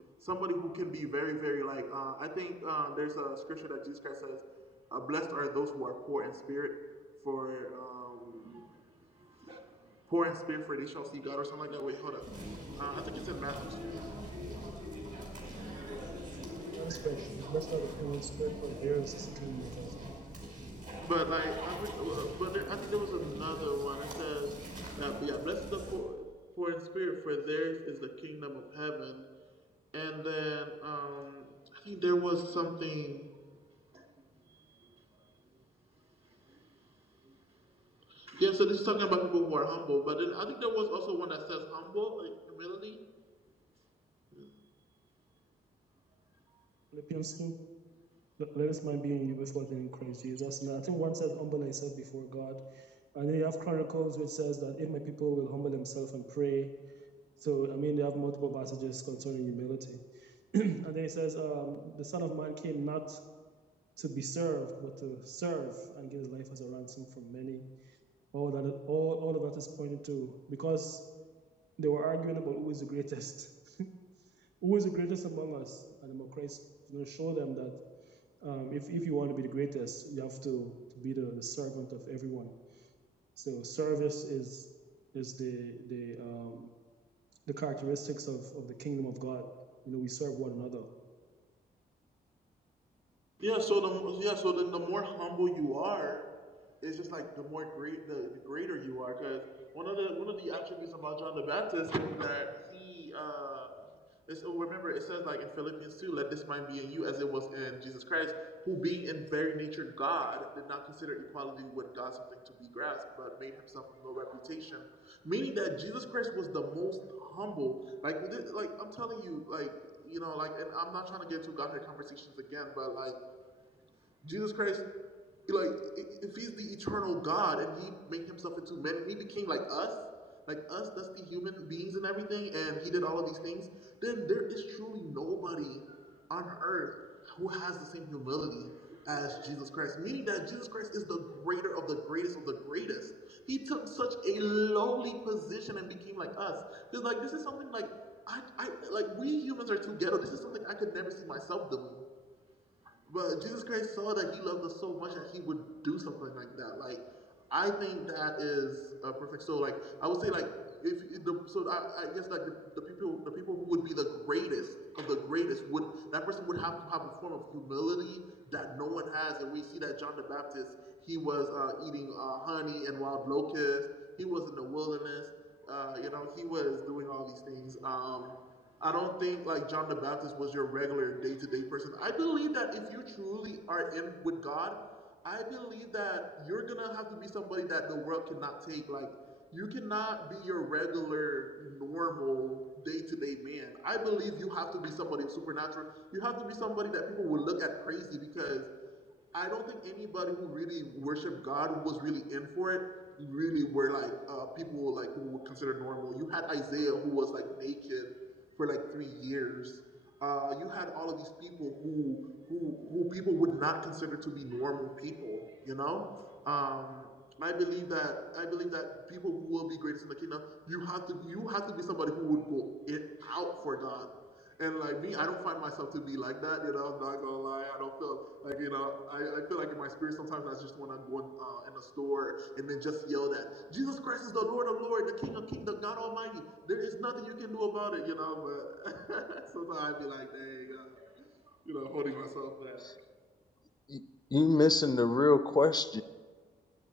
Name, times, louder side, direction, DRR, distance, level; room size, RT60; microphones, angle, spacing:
voice 1, 0.2-4.4 4.9-6.7 7.2-8.8 9.3-9.7 10.1-12.3 12.8-14.0 21.0-24.5 25.0-26.3 26.6-29.2 29.9-33.3 33.9-34.0 36.5-36.6 37.3-37.4 38.1-43.0 44.3-44.5 93.4-96.2 96.8-99.4 99.7-103.8 104.3-108.3 108.6-117.8 118.0-119.7 120.0-123.1 124.2-124.8 125.5-129.9 130.5-136.9 137.2-147.9 148.3-152.0 152.9-157.0 157.5-160.5 160.8-162.5 162.9-168.2 168.5-170.7 171.0-173.9 174.2-175.3 175.6-178.4 178.8-184.8 185.2-189.1 189.5-192.6 192.8-195.8 196.1-198.6 199.3-202.8 203.2-208.1 208.6-209.8 210.2-212.2 212.5-216.0 216.5-217.1 217.4-220.4 220.7-224.1 224.4-228.2 228.4-241.3 241.7-242.8, right 1 dB, 35° right, 4 dB, 2.0 m, -36 dB
sound 1, 12.2-26.0, equal, 50° right, 5.3 m, -43 dB
voice 2, 16.7-20.0 46.9-47.5 48.4-56.7 57.4-63.2 64.0-67.6 68.3-71.0 71.8-73.8 74.6-76.6 76.9-77.7 78.4-82.5 83.4-84.6 85.1-86.7 87.5-89.5 89.9-90.9, right 5 dB, 85° right, 7 dB, 0.7 m, -36 dB
voice 3, 244.3-246.0, left 3 dB, 25° left, 13 dB, 0.5 m, -26 dB
10.0 x 8.9 x 9.5 m, 1.6 s
cardioid pair, 70°, 17 cm